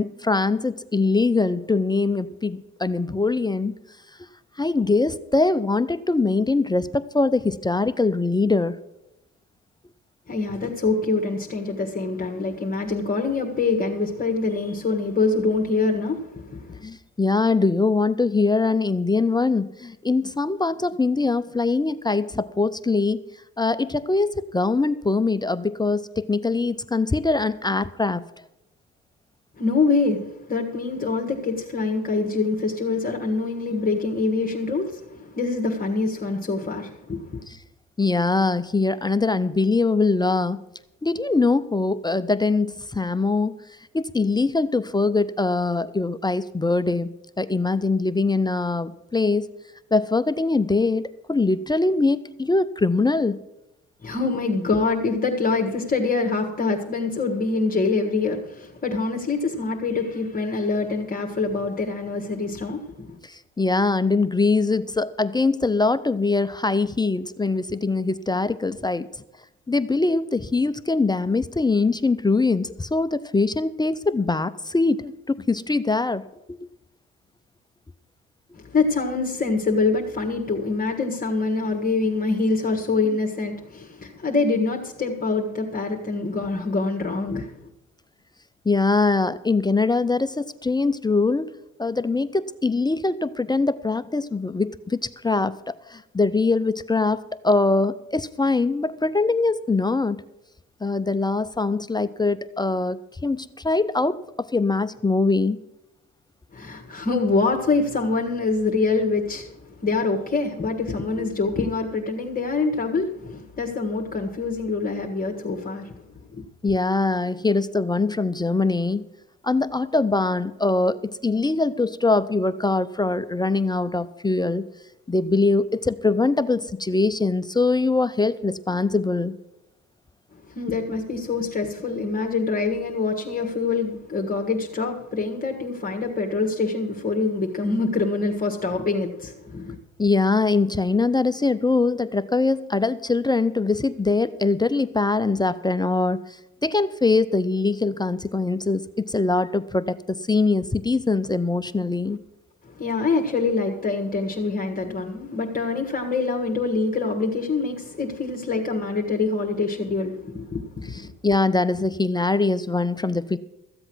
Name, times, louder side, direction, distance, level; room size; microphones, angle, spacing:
voice 1, 0.0-3.7 4.6-8.8 16.8-23.2 23.6-28.2 37.5-37.6 38.0-40.6 41.0-43.5 43.9-47.1 47.4-49.5 49.9-53.4 63.2-69.1 69.7-76.2 76.5-76.6 88.7-91.5 91.8-100.2 100.8-104.2 104.5-105.6 116.6-119.1 119.4-124.6 125.1-129.4 140.0-152.2 161.2-163.4, left 3 dB, 15° left, 0.5 m, -22 dB
voice 2, 10.3-16.8 29.6-37.4 54.0-63.2 78.5-87.5 106.5-109.5 109.8-115.9 116.3-116.4 130.5-139.8 152.7-161.1, left 3 dB, 30° left, 1.5 m, -25 dB
14.5 x 7.9 x 6.1 m
cardioid pair, 90°, 30 cm